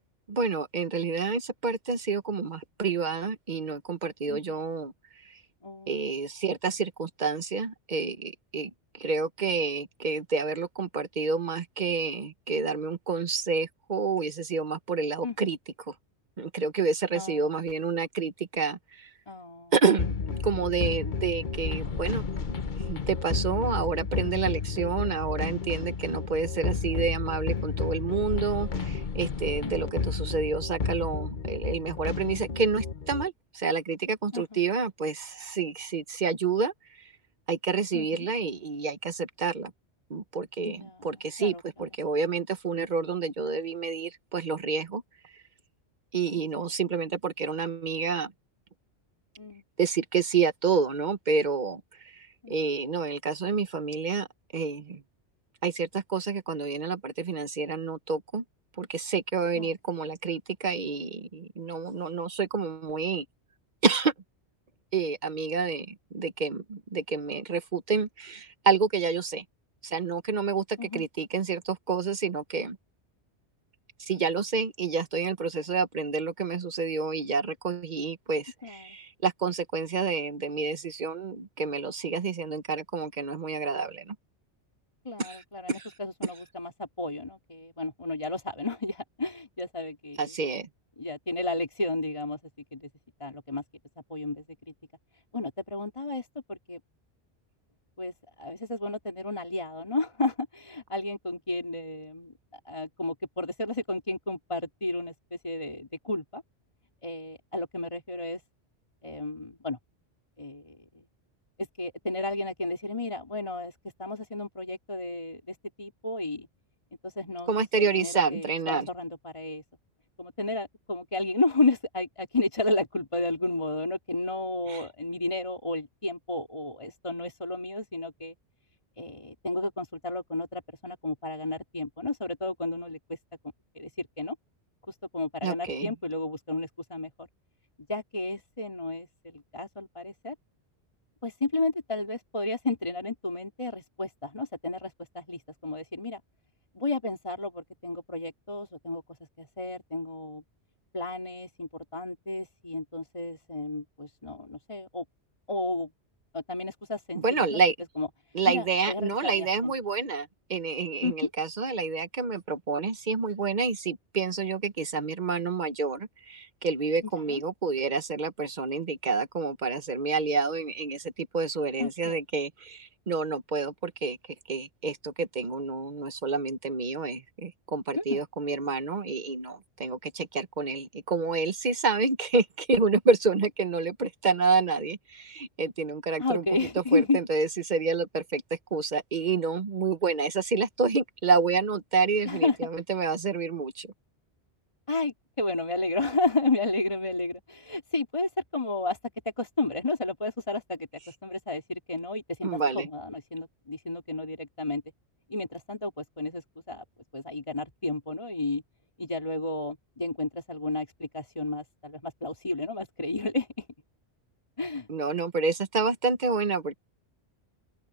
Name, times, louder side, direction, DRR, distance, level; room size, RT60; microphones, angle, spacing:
voice 1, 0.3-4.9 5.2-5.4 5.9-15.6 15.9-16.0 16.4-19.1 19.7-20.2 20.4-22.3 22.8-37.1 37.5-39.7 40.1-45.0 46.1-48.3 49.8-54.3 54.5-55.0 55.6-58.4 58.8-63.2 63.8-64.1 64.9-69.4 69.8-72.8 74.0-84.2 85.2-85.4 85.7-85.9 90.2-90.7 117.5-118.9 124.7-124.8 135.4-135.9 157.1-157.7 158.3-174.2 174.5-188.4 188.7-193.9 202.4-202.9 214.9-216.7, right 5 dB, 45° right, 1.1 m, -29 dB
voice 2, 4.3-4.8 5.6-6.1 15.2-15.5 17.1-17.5 19.3-19.7 26.7-27.0 29.6-30.3 34.3-34.6 37.9-38.3 40.6-41.6 46.6-46.7 49.4-49.6 52.4-52.5 59.5-59.7 60.0-60.1 70.8-71.0 78.6-79.0 85.0-90.3 91.0-92.4 92.7-92.9 93.2-93.6 94.1-94.4 95.3-96.8 98.0-106.4 107.0-108.4 109.0-109.8 110.4-111.0 111.8-113.7 114.0-116.5 117.0-119.6 120.2-128.3 129.0-133.2 133.7-134.4 134.9-137.3 137.9-140.3 141.2-146.2 146.7-149.0 149.4-150.4 150.9-155.0 155.5-155.9 156.3-157.6 158.0-158.1 158.4-159.7 161.0-161.3 167.1-167.4 171.8-172.2 177.9-178.2 186.2-187.2 192.2-192.6 194.9-199.0 199.4-200.9 201.2-204.8 205.3-206.8 207.1-208.6 209.0-213.6 214.6-214.9, left 2 dB, 25° left, 3.0 m, -32 dB
sound 1, 20.0-33.3, left 5 dB, 45° left, 1.2 m, -31 dB
open air
omnidirectional pair, 1.1 m